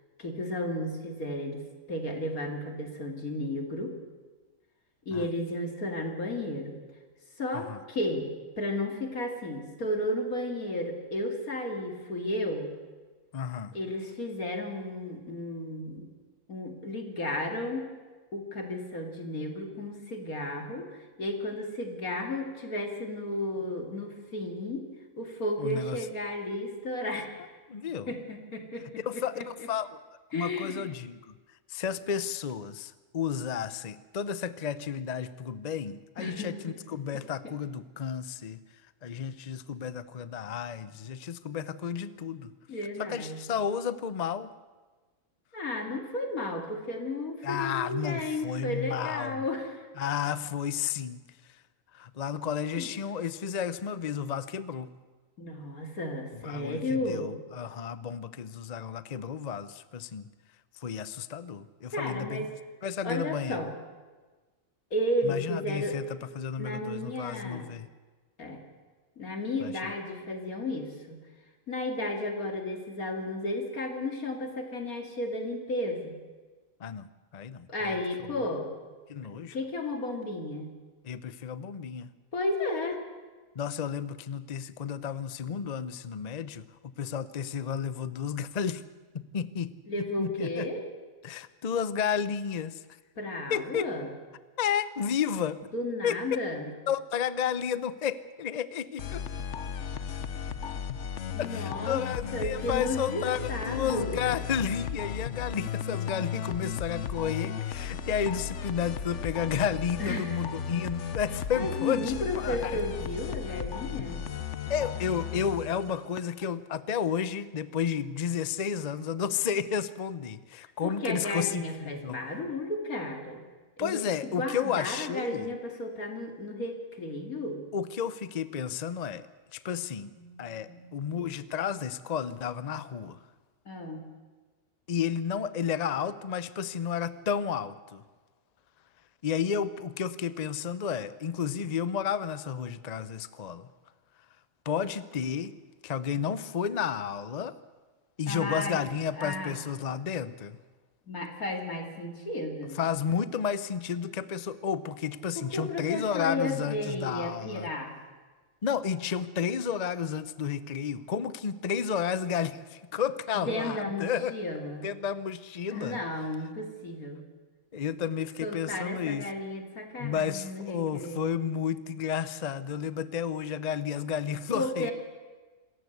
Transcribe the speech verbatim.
O que, que os alunos fizeram? Eles pegaram, levaram o cabeção de negro e ah. eles iam estourar no banheiro. Só uhum. que, para não ficar assim, estourou no banheiro, eu saí, fui eu, uhum. eles fizeram um, um, um, ligaram o cabeção de negro com um cigarro, e aí quando o cigarro estivesse no, no fim, o fogo o ia negócio... chegar ali e estourar. Viu? Eu, fa eu falo, uma coisa eu digo, se as pessoas usassem toda essa criatividade para o bem, a gente já tinha descoberto a cura do câncer, a gente tinha descoberto a cura da AIDS, já tinha descoberto a cura de tudo. Verdade. Só que a gente só usa pro mal. Ah, não foi mal, porque não foi Ah, não bem, foi, foi mal. Legal. Ah, foi sim. Lá no colégio eles, tinham, eles fizeram isso uma vez, o vaso quebrou. Nossa, sério? A que deu, uhum, a bomba que eles usaram lá quebrou o vaso, tipo assim. Foi assustador. Eu Cara, falei também, vai sair no banheiro. Imagina alguém senta pra fazer o número dois no vaso e não vê. É, na minha idade faziam isso. Na idade agora desses alunos, eles cagam no chão pra sacanear a tia da limpeza. Ah, não. Aí não. Aí, pô. Que nojo. O que, que é uma bombinha? Eu prefiro a bombinha. Pois é. Nossa, eu lembro que no terceiro, quando eu tava no segundo ano do ensino médio, o pessoal do terceiro ano levou duas galinhas. Levou o quê? Duas galinhas. Pra aula? É, viva. Do nada? Soltaram a galinha no recreio. Nossa, vai soltar duas galinhas. E a galinha, essas galinhas começaram a correr. E aí o disciplinado foi pegar a galinha, todo mundo rindo. Aí foi bom demais. Eu, eu, eu, é uma coisa que eu, até hoje, depois de dezesseis anos, eu não sei responder. Como Porque que eles conseguiram? Faz barulho, cara. Pois é, o que eu achei... a galinha pra soltar no, no recreio? O que eu fiquei pensando é, tipo assim, é, o muro de trás da escola ele dava na rua. Ah. E ele não, ele era alto, mas tipo assim, não era tão alto. E aí eu, o que eu fiquei pensando é, inclusive eu morava nessa rua de trás da escola. Pode ter que alguém não foi na aula e ah, jogou as galinhas para as ah, pessoas lá dentro. Mas faz mais sentido. Faz muito mais sentido do que a pessoa... Ou porque, tipo assim, porque tinham três horários antes da aula. Pirar. Não, e tinham três horários antes do recreio. Como que em três horários a galinha ficou calada? Dentro da mochila. Dentro da mochila? Não, impossível. Eu também fiquei Soltar pensando isso. Mas oh, foi muito engraçado. Eu lembro até hoje a galinha, as galinhas correndo.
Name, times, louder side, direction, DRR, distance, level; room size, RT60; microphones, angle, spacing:
voice 1, 0.2-4.0 5.1-6.7 7.4-8.3 8.6-12.8 13.7-16.1 16.5-17.9 18.3-24.8 25.2-27.4 28.1-28.9 29.1-29.5 30.3-30.9 36.2-36.8 37.1-37.2 42.7-43.4 45.5-49.9 52.7-52.9 55.4-57.3 61.9-62.5 63.0-63.7 64.9-66.3 66.6-67.7 68.4-68.6 69.2-71.2 71.7-76.2 77.7-78.8 79.3-80.8 82.3-83.1 89.9-90.9 93.2-94.1 95.7-96.7 101.3-102.0 102.3-103.2 103.5-104.3 110.0-110.3 111.6-114.3 120.8-123.5 123.8-127.6 130.2-130.9 133.7-134.0 148.3-148.8 149.2-149.6 151.1-152.8 155.4-158.0 163.3-164.9 165.7-167.2 168.4-171.3 174.5-174.9, left 1 dB, 90° left, 4 dB, 3.0 m, -33 dB
voice 2, 13.3-13.7 25.6-26.0 27.7-28.1 29.0-29.9 30.3-31.3 31.7-38.6 39.0-42.5 43.0-44.5 47.4-49.4 50.0-51.2 51.9-54.9 56.3-60.3 60.7-62.5 62.8-63.6 65.2-66.1 66.3-67.9 69.6-69.9 76.8-78.0 78.4-78.5 79.1-79.6 81.0-82.1 83.5-86.6 87.0-88.8 89.1-90.7 91.2-92.8 93.5-93.9 94.6-95.6 96.0-96.2 96.9-99.2 101.4-112.9 114.7-122.2 123.8-125.5 127.7-130.1 130.4-133.2 134.9-138.0 139.2-143.7 144.6-145.5 145.8-147.5 148.2-150.6 152.7-157.7 158.6-164.3 164.8-166.0 167.7-169.2 170.0-174.9, left 8 dB, 40° left, 15 dB, 0.6 m, -32 dB
sound 1, 99.0-116.4, left 8 dB, 60° left, 1.1 m, -35 dB
26.0 x 14.5 x 8.1 m, 1.3 s
omnidirectional pair, 1.5 m